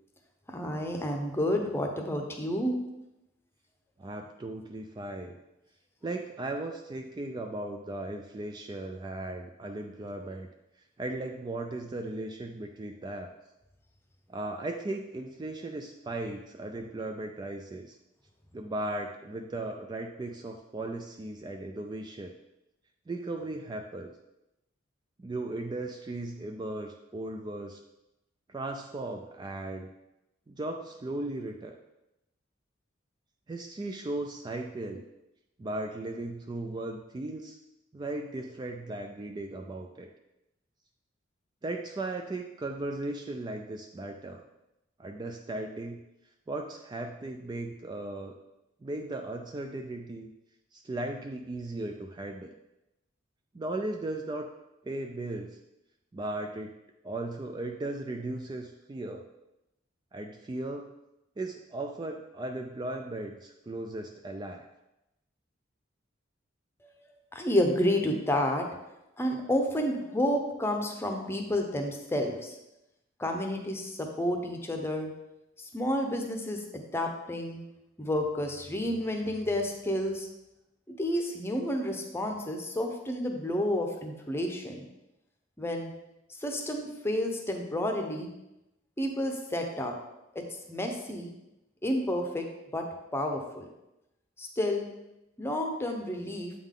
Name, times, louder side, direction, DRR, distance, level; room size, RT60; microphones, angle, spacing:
voice 1, 0.5-2.8 67.3-68.7 69.2-72.6 73.2-75.1 75.7-77.6 78.0-80.3 80.9-84.8 85.6-85.9 86.4-88.3 89.0-89.9 90.3-91.3 91.8-92.5 92.7-92.9 93.1-93.7 94.4-94.9 95.4-96.5, left 1 dB, 15° left, 2 dB, 0.7 m, -30 dB
voice 2, 4.0-5.4 6.0-10.5 11.0-13.3 14.3-18.0 18.5-22.3 23.1-24.1 25.2-27.8 28.5-29.9 30.5-31.8 33.5-35.0 35.6-37.6 37.9-40.1 41.6-44.4 45.0-46.0 46.5-48.4 48.8-50.3 50.7-52.5 53.5-54.5 54.9-55.6 56.1-56.7 57.0-59.3 60.1-60.9 61.4-64.7, right 2 dB, 20° right, 4 dB, 0.3 m, -37 dB
8.0 x 3.7 x 3.7 m, 0.92 s
head